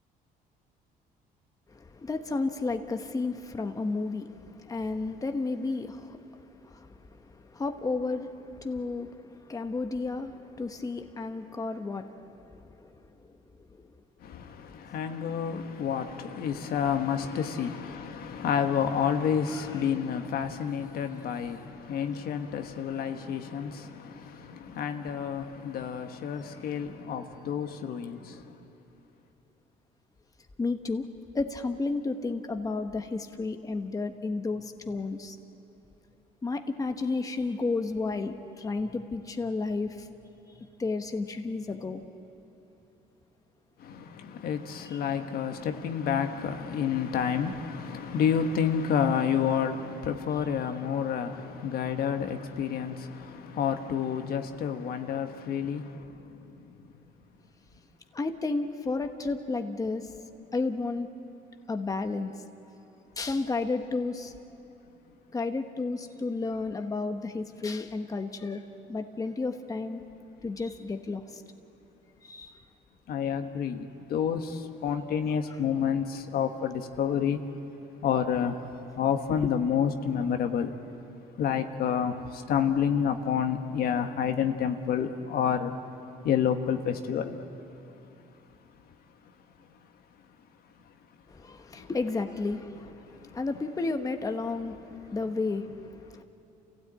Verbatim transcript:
That sounds like a scene from a movie. And then maybe hop over to Cambodia to see Angkor Wat. Angkor Wat is a must-see. I've always been fascinated by ancient civilizations and uh, the sheer scale of those ruins. Me too. It's humbling to think about the history embedded in those stones. My imagination goes wild trying to picture life there centuries ago. It's like uh, stepping back uh, in time. Do you think uh, you would prefer a more uh, guided experience or to just uh, wander freely? I think for a trip like this, I would want a balance. Some guided tours, guided tours to learn about the history and culture, but plenty of time to just get lost. I agree. Those spontaneous moments of uh, discovery are uh, often the most memorable, like uh, stumbling upon a hidden temple or a local festival. Exactly. And the people you met along the way,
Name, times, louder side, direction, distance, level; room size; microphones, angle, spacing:
voice 1, 1.7-13.0 13.8-13.9 17.6-17.7 19.5-19.6 30.6-31.0 31.3-35.4 36.4-40.1 40.6-42.0 44.8-45.0 58.1-60.1 60.5-61.1 61.7-62.3 63.2-64.3 65.3-70.0 70.4-71.4 72.2-72.6 79.3-79.5 91.3-96.2, left 3 dB, 20° left, 1.1 m, -32 dB
voice 2, 14.9-21.6 21.9-23.7 24.8-28.2 44.4-51.3 51.6-52.9 53.6-55.8 73.1-73.8 74.1-74.4 74.8-76.1 76.3-77.4 78.0-78.5 79.0-80.7 81.4-82.1 82.5-85.7 86.2-87.3, left 8 dB, 65° left, 1.4 m, -28 dB
28.5 x 16.5 x 8.8 m
cardioid pair, 110°, 17 cm